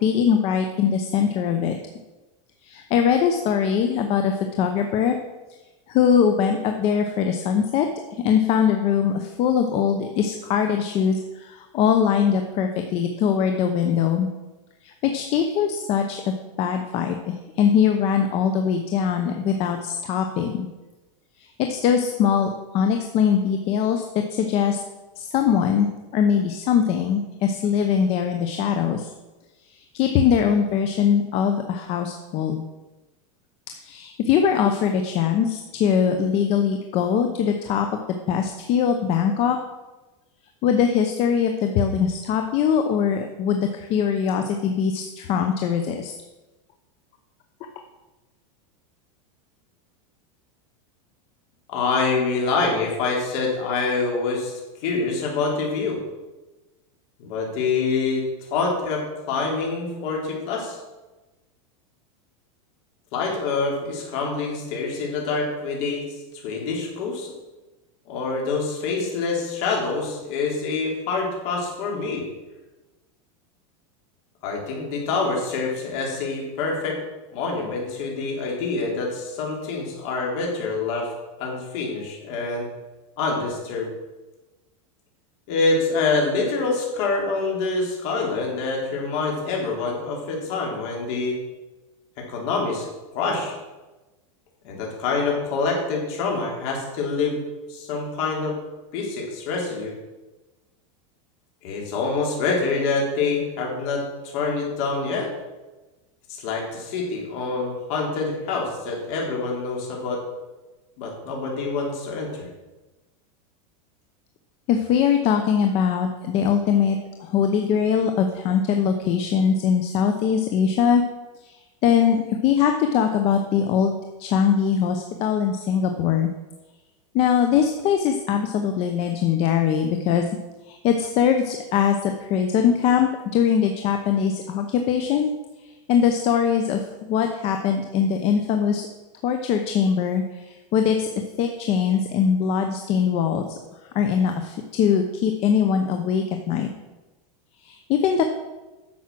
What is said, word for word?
being right in the center of it. I read a story about a photographer who went up there for the sunset and found a room full of old, discarded shoes all lined up perfectly toward the window, which gave him such a bad vibe, and he ran all the way down without stopping. It's those small, unexplained details that suggest someone, or maybe something, is living there in the shadows, keeping their own version of a household. If you were offered a chance to legally go to the top of the best view of Bangkok, would the history of the building stop you, or would the curiosity be strong to resist? I'd be lying if I said I was curious about the view, but the thought of climbing forty plus flight of scrambling stairs in the dark with a Swedish ghost or those faceless shadows is a hard pass for me. I think the tower serves as a perfect monument to the idea that some things are better left unfinished and undisturbed. It's a literal scar on the skyline that reminds everyone of a time when the economies crashed, and that kind of collective trauma has to leave some kind of physics residue. It's almost better that they have not torn it down yet. It's like the city on haunted house that everyone knows about, but nobody wants to enter. If we are talking about the ultimate holy grail of haunted locations in Southeast Asia, then we have to talk about the old Changi Hospital in Singapore. Now, this place is absolutely legendary because it served as a prison camp during the Japanese occupation, and the stories of what happened in the infamous torture chamber with its thick chains and blood-stained walls are enough to keep anyone awake at night. Even the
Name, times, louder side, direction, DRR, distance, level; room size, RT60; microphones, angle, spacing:
voice 1, 0.0-1.8 2.6-5.2 5.9-14.3 14.8-20.7 21.4-24.0 24.3-24.8 25.2-25.9 26.1-29.1 29.7-32.7 33.8-37.9 38.3-39.6 40.6-46.1 114.7-121.0 121.4-121.5 121.8-126.3 127.1-130.3 130.6-135.3 135.9-136.8 137.1-138.9 139.2-141.1 141.4-143.6 143.9-146.7 147.6-148.2, left 7 dB, 35° left, 5 dB, 0.9 m, -22 dB
voice 2, 51.7-54.5 54.8-56.0 57.2-58.2 58.5-60.8 63.1-66.1 66.3-67.3 68.1-72.2 74.4-77.0 77.3-81.1 81.4-82.7 83.2-83.9 85.5-91.3 92.2-92.9 93.1-93.5 94.6-97.4 97.7-98.6 98.9-99.9 101.6-105.3 106.3-110.2 111.0-112.5, left 4 dB, 50° left, -1 dB, 3.9 m, -26 dB
10.5 x 7.2 x 6.2 m, 1.1 s
supercardioid pair, 155°, 17 cm